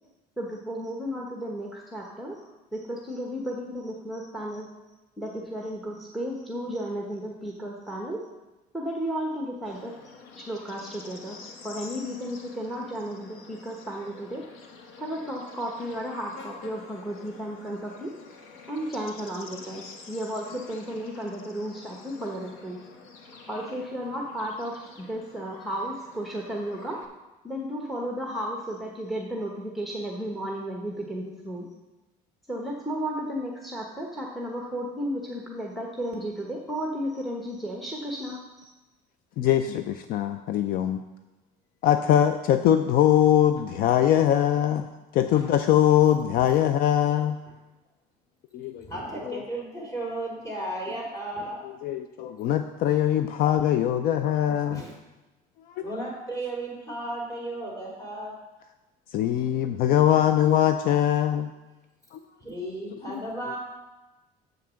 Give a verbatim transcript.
So before moving on to the next chapter, requesting everybody in the listeners panel that if you are in good space, do join us in the speakers panel so that we all can recite the shlokas together. For any reason, if you cannot join us in the speakers panel today, have a soft copy or a hard copy of Bhagavad Gita in front of you and chant along with us. We have also pinned the link under the room's title for your reference. Also, if you are not part of this uh, house, Purushottam Yoga, then do follow the house so that you get the notification every morning when we begin this room. So let's move on to the next chapter, chapter number fourteen, which will be led by Kiranji today. Over to you, Kiranji. Jai Shri Krishna. Jai Shri Krishna. Hari Om. Atha Chaturdhodhyayah Chaturdashodhyayah Gunatraya Vibhaga Yogaha Gunatraya Vibhaga Yogaha Sri Bhagavan Uvacha Sri Bhagavan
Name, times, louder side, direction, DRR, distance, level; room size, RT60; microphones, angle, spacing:
voice 1, 0.4-4.7 5.2-8.2 8.7-14.4 15.0-18.1 18.7-22.8 23.5-27.0 27.4-31.7 32.5-38.7, equal, ahead, -1 dB, 1.1 m, -34 dB
Bird / Insect, 9.6-27.0, left 4 dB, 90° left, 1.3 m, -47 dB
voice 2, 39.4-41.0 41.8-44.9 45.1-47.4 48.5-48.9 49.3-49.4 51.6-54.8 55.7-55.8 59.1-61.5 62.1-62.2 63.1-63.2, left 11 dB, 60° left, 9 dB, 0.5 m, -22 dB
voice 3, 48.8-51.6 54.7-54.9 55.8-58.4 62.4-63.6, right 1 dB, 20° left, -2 dB, 3.5 m, -34 dB
7.9 x 5.7 x 6.4 m, 1.1 s
cardioid pair, 120°, 17 cm